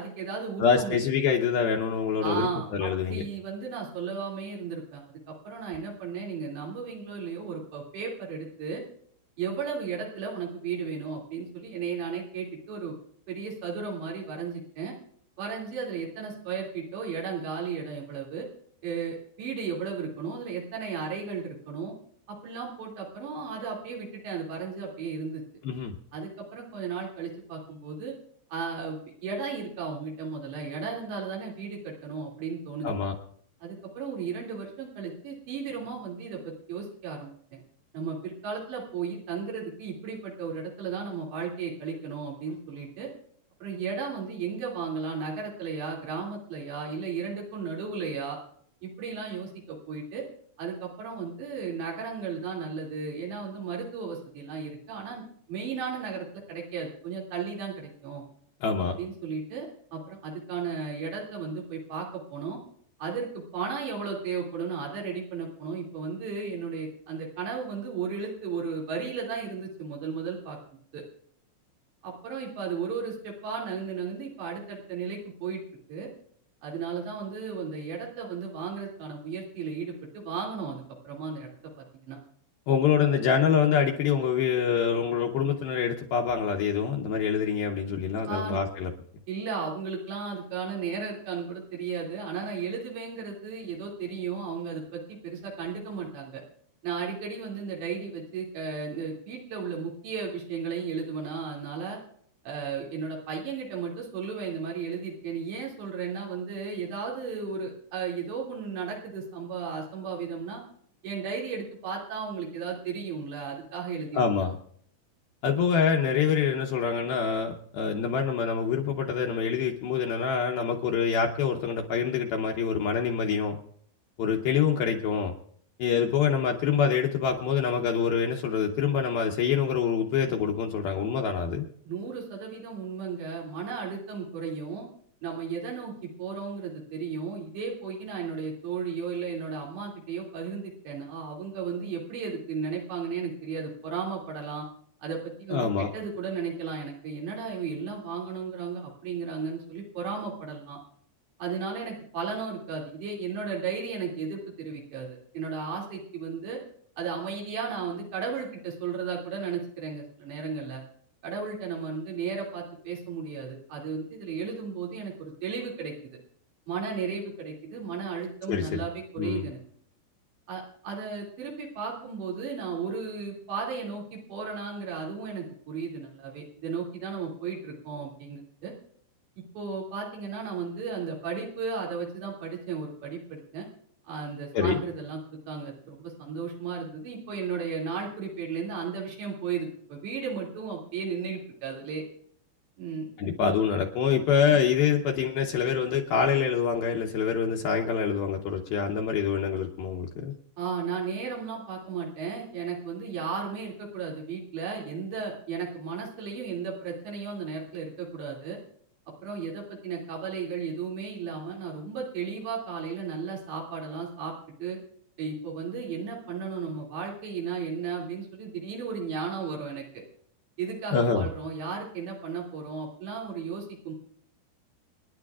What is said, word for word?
அதுக்கு ஏதாவது அதாவது ஊக்கம் ஸ்பெசிஃபிக்கா இதுதான் வேணும்னு உங்களோட ஆ விருப்பத்துல அப்படி எழுதுவீங்க. வந்து நான் சொல்லவாமயே இருந்திருப்பேன். அதுக்கப்புறம் நான் என்ன பண்ணேன், நீங்க நம்புவீங்களோ இல்லையோ, ஒரு ப பேப்பர் எடுத்து, எவ்வளவு இடத்துல உனக்கு வீடு வேணும் அப்படின்னு சொல்லி என்னைய நானே கேட்டுட்டு, ஒரு பெரிய சதுரம் மாரி வரைஞ்சுக்கிட்டேன். வரைஞ்சு அதில எத்தன ஸ்கொயர் ஃபீட்டோ இடம், காலி இடம் எவ்வளவு, அ வீடு எவ்வளவு இருக்கணும், அதில எத்தனை அறைகள் இருக்கணும், அப்படிலாம் போட்ட அப்புறம் அத அப்படியே விட்டுட்டேன். அது வரைஞ்சு அப்படியே இருந்துச்சு. ம்ஹ்ம். அதுக்கப்புறம் கொஞ்ச நாள் கழிச்சு பார்க்கும்போது, ஆ இடம் இருக்கா உன்கிட்ட முதல்ல? இடம் இருந்தால தானே வீடு கட்டணும் அப்படின்னு தோணுச்சு. ஆமா. அதுக்கப்புறம் ஒரு இரண்டு வருஷம் கழிச்சு தீவிரமா வந்து இத பத்தி யோசிக்க ஆரம்பிச்சேன். நம்ம பிற்காலத்துல போய் தங்குறதுக்கு இப்படிப்பட்ட ஒரு இடத்துல தான் நம்ம வாழ்க்கைய கழிக்கணும் அப்படின்னு சொல்லிட்டு, அப்புறம் இடம் வந்து எங்க வாங்கலாம்? நகரத்திலயா? கிராமத்திலயா? இல்ல இரண்டுக்கும் நடுவுலயா? இப்படிலாம் யோசிக்க போயிட்டு, அதுக்கப்புறம் வந்து நகரங்கள் தான் நல்லது. ஏன்னா வந்து மருத்துவ வசதிலாம் இருக்கு. ஆனா மெயினான நகரத்தில கிடைக்காது. கொஞ்சம் தள்ளி தான் கிடைக்கும். ஆமா. அப்படின்னு சொல்லிட்டு, அப்புறம் அதுக்கான இடத்த வந்து போய் பார்க்க போனோம். அதற்கு பணம் எவ்வளோ தேவைப்படும்னு அத ரெடி பண்ண போனோம். இப்ப வந்து என்னுடைய அந்த கனவு வந்து ஒரு எழுத்து ஒரு வரியில தான் இருந்துச்சு முதல் முதல் பார்க்கும்போது. அப்புறம் இப்ப அது ஒரு ஒரு ஸ்டெப்பா நகர்ந்து நகர்ந்து இப்ப அடுத்தடுத்த நிலைக்கு போயிட்டுருக்கு. அதனால தான் வந்து அந்த இடத்த வந்து வாங்குறதுக்கான முயற்சியில ஈடுபட்டு வாங்குனோம் அதுக்கப்புறமா அந்த இடத்த பார்த்தீங்கன்னா. உங்களோட இந்த ஜர்னல வந்து அடிக்கடி உங்க வீ உங்களோட குடும்பத்தினர் எடுத்து பார்ப்பாங்களா? அது எதுவும் இந்த மாரி எழுதுறீங்க அப்படின்னு சொல்லிலாம், ஆ. அத உங்க ஆசைகள பத்தி. இல்ல அவங்களுக்குலாம் அதுக்கான நேரம் இருக்கான்னு கூட தெரியாது. ஆனா நான் எழுதுவேங்கிறது ஏதோ தெரியும். அவங்க அத பத்தி பெருசா கண்டுக்க மாட்டாங்க. நான் அடிக்கடி வந்து இந்த டைரி வச்சு க இந்த வீட்ல உள்ள முக்கிய விஷயங்களையும் எழுதுவேனா, அதனால அ என்னோட பையன்கிட்ட மட்டும் சொல்லுவேன் இந்த மாரி எழுதியிருக்கேன்னு. ஏன் சொல்றேன்னா வந்து ஏதாவது ஒரு அ ஏதோ ஒண்ணு நடக்குது சம்பா அசம்பாவிதம்னா, என் டைரி எடுத்து பார்த்தா அவங்களுக்கு ஏதாவது தெரியும்ல. அதுக்காக ஆமா. எழுதியிருப்பேன். அதுபோக நெறைய பேர் என்ன சொல்றாங்கன்னா, அ இந்த மாரி நம்ம நமக்கு விருப்பப்பட்டத நம்ம எழுதி வைக்கும்போது என்னன்னா, நமக்கு ஒரு யார்ட்டயோ ஒருத்தவங்கட்ட பகிர்ந்துக்கிட்ட மாரி ஒரு மன நிம்மதியும், ஒரு தெளிவும் கிடைக்கும். எ அது போக நம்ம திரும்ப அத எடுத்து பார்க்கும்போது, நமக்கு அது ஒரு என்ன சொல்றது, திரும்ப நம்ம அத செய்யணுங்கிற ஒரு உத்வேகத்த குடுக்கும்னு சொல்றாங்க. உண்மதானா அது? நூறு சதவீதம் உண்மைங்க. மன அழுத்தம் குறையும். நம்ம எத நோக்கி போறோங்கிறது தெரியும். இதே போய் நான் என்னுடைய தோழியோ, இல்ல என்னோட அம்மாகிட்டயோ பகிர்ந்துக்கிட்டேன்னா, அவங்க வந்து எப்படி அதுக்கு நினைப்பாங்கன்னே எனக்கு தெரியாது. பொறாமப்படலாம். அத பத்தி வந்து ஆமா. கெட்டது கூட நினைக்கலாம் எனக்கு. என்னடா இவ எல்லாம் வாங்கணுங்கிறாங்க, அப்படிங்கிறாங்கன்னு சொல்லி பொறாமப்படலாம். அதனால எனக்கு பலனும் இருக்காது. இதே என்னோட டைரி எனக்கு எதிர்ப்பு தெரிவிக்காது. என்னோட ஆசைக்கு வந்து அது அமைதியா நான் வந்து கடவுள்கிட்ட சொல்றதா கூட நெனச்சுக்கிறேங்க சில நேரங்கள்ல. கடவுள்ட்ட நம்ம வந்து நேரா பார்த்து பேச முடியாது. அது வந்து இதில எழுதும்போது எனக்கு ஒரு தெளிவு கிடைக்குது. மன நிறைவு கிடைக்குது. மன அழுத்தம் சரி, சரி. நல்லாவே ம். குறையுது எனக்கு. அ அத திருப்பி பார்க்கும்போது நான் ஒரு பாதைய நோக்கி போறேனாங்கிற அதுவும் எனக்கு புரியுது நல்லாவே. இத நோக்கி தான் நம்ம போயிட்டுருக்கோம் அப்படிங்கிறது. இப்போ பார்த்தீங்கன்னா, நான் வந்து அந்த படிப்பு அத வச்சு தான் படிச்சேன். ஒரு படிப்பு படிச்சேன். அந்த சரி. சான்றிதழ்லாம் குடுத்தாங்க. அதுக்கு ரொம்ப சந்தோஷமா இருந்தது. இப்போ என்னுடைய நாள் குறிப்பேடுலேருந்து அந்த விஷயம் போயிருச்சு. இப்ப வீடு மட்டும் அப்படியே நின்னுகிட்டு இருக்கு அதிலயே. ம். கண்டிப்பா அதுவும் நடக்கும். இப்ப இதே இது பார்த்தீங்கன்னா, சில பேர் வந்து காலையில எழுதுவாங்க. இல்ல சில பேர் வந்து சாயங்காலம் எழுதுவாங்க தொடர்ச்சியா. அந்த மாரி எதுவும் எண்ணங்கள் இருக்குமா உங்களுக்கு? ஆ நான் நேரம்லாம் பார்க்க மாட்டேன். எனக்கு வந்து யாருமே இருக்கக்கூடாது வீட்ல. எந்த எனக்கு மனசுலயும் எந்த பிரச்சனையும் அந்த நேரத்துல இருக்கக்கூடாது. அப்புறம் எத பத்தின கவலைகள் எதுவுமே இல்லாம, நான் ரொம்ப தெளிவா காலையில நல்ல சாப்பாடெல்லாம் சாப்ட்டுட்டு, இப்போ வந்து என்ன பண்ணணும்? நம்ம வாழ்க்கைனா என்ன? அப்படின்னு சொல்லி திடீர்னு ஒரு ஞானம் வரும் எனக்கு. எதுக்காக ஆஹ. வாழ்றோம்? யாருக்கு என்ன பண்ண போறோம்? அப்படிலாம் ஒரு யோசிக்கும்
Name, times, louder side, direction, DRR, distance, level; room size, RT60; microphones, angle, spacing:
voice 1, 0.0-1.0 2.2-8.8 9.4-13.0 13.3-14.9 15.4-18.5 18.8-21.9 22.3-25.4 26.1-28.1 28.5-32.9 33.6-37.6 37.9-43.1 43.6-48.4 48.8-50.3 50.6-55.2 55.5-58.2 59.0-62.6 63.0-70.6 70.9-71.0 72.0-75.6 75.9-76.1 76.6-81.5 81.8-82.2 88.3-88.6 89.3-96.4 96.8-102.0 102.4-110.6 111.0-114.2 115.6-115.7 131.8-134.9 135.2-144.7 145.0-150.8 151.4-156.6 157.0-160.8 161.2-166.2 166.7-169.6 170.5-178.7 179.5-183.7 184.1-192.0 192.8-193.1 200.6-208.6 209.2-214.3 214.6-214.8 215.2-219.8 220.6-223.9, right 6 dB, 80° right, -2 dB, 4.8 m, -34 dB
voice 2, 0.6-3.2 25.6-25.9 32.8-33.1 58.6-59.0 82.7-88.9 114.1-114.6 115.4-123.6 124.2-125.3 125.8-131.7 145.5-145.9 168.5-168.9 169.2-169.5 184.5-184.8 193.2-200.3 220.9-221.3, left 7 dB, 75° left, 2 dB, 2.5 m, -26 dB
29.0 x 10.5 x 2.4 m, 0.62 s
omnidirectional pair, 5.0 m